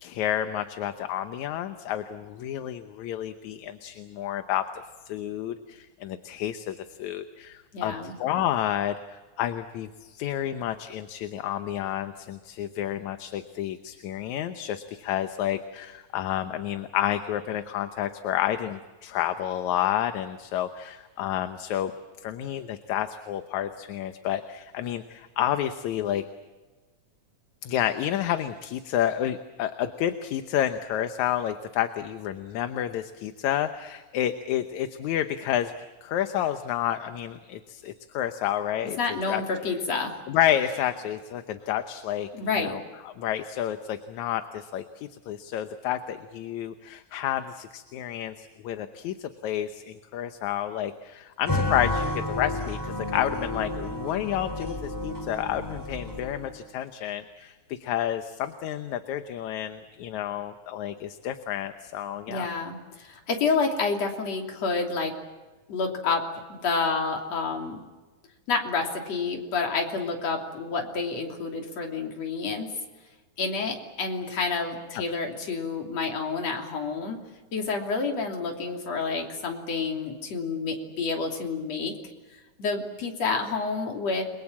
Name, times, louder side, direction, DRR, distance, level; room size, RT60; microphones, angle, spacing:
voice 1, 0.0-4.6 5.1-21.9 22.2-26.2 27.6-35.7 36.0-39.0 39.3-39.4 40.3-42.3 42.6-42.8 43.2-62.5 74.9-75.0, left 11 dB, 75° left, 8 dB, 2.3 m, -30 dB
voice 2, 7.7-8.1 39.0-40.1 42.3-42.8 62.3-65.1 65.7-66.2 66.5-67.8 68.5-72.7 73.4-77.2 77.5-81.9 82.6-84.2, left 4 dB, 55° left, 2 dB, 4.2 m, -29 dB
sound 1, 51.5-56.6, left 1 dB, 10° left, 2.3 m, -31 dB
30.0 x 22.5 x 7.4 m, 1.2 s
omnidirectional pair, 3.5 m